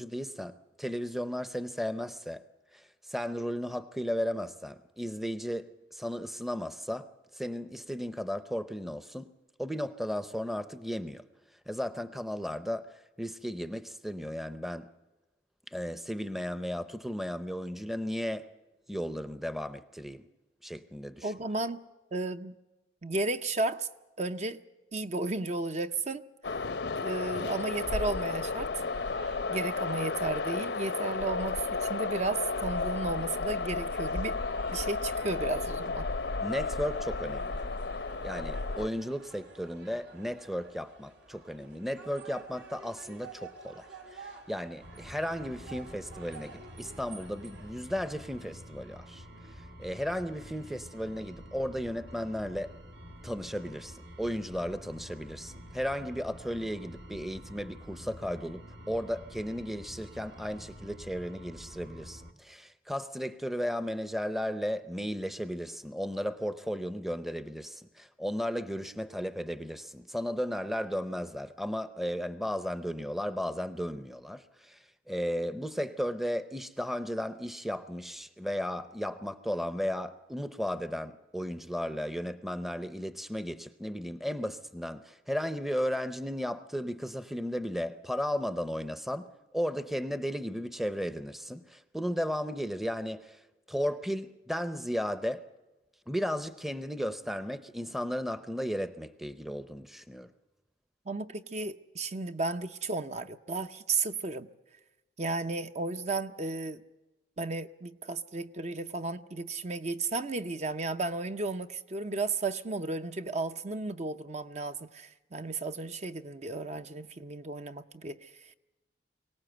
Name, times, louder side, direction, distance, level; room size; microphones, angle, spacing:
voice 1, 0.0-2.4 2.7-9.3 9.6-11.2 11.7-14.9 15.7-18.5 18.9-20.2 20.6-21.3 36.4-37.6 38.2-52.7 53.2-93.4 93.7-95.5 96.1-100.3, equal, ahead, 0.6 m, -35 dB
voice 2, 21.2-21.8 22.1-22.5 23.0-23.9 24.2-24.6 24.9-26.7 27.0-28.7 29.5-34.4 34.7-36.1 101.1-104.5 105.2-106.8 107.4-118.5, right 3 dB, 40° right, 0.6 m, -34 dB
sound 1, 26.4-38.9, left 4 dB, 75° left, 0.7 m, -33 dB
sound 2, 28.8-47.7, right 4 dB, 85° right, 3.4 m, -51 dB
sound 3, 44.8-62.3, equal, 70° right, 1.8 m, -48 dB
23.5 x 18.0 x 7.9 m
head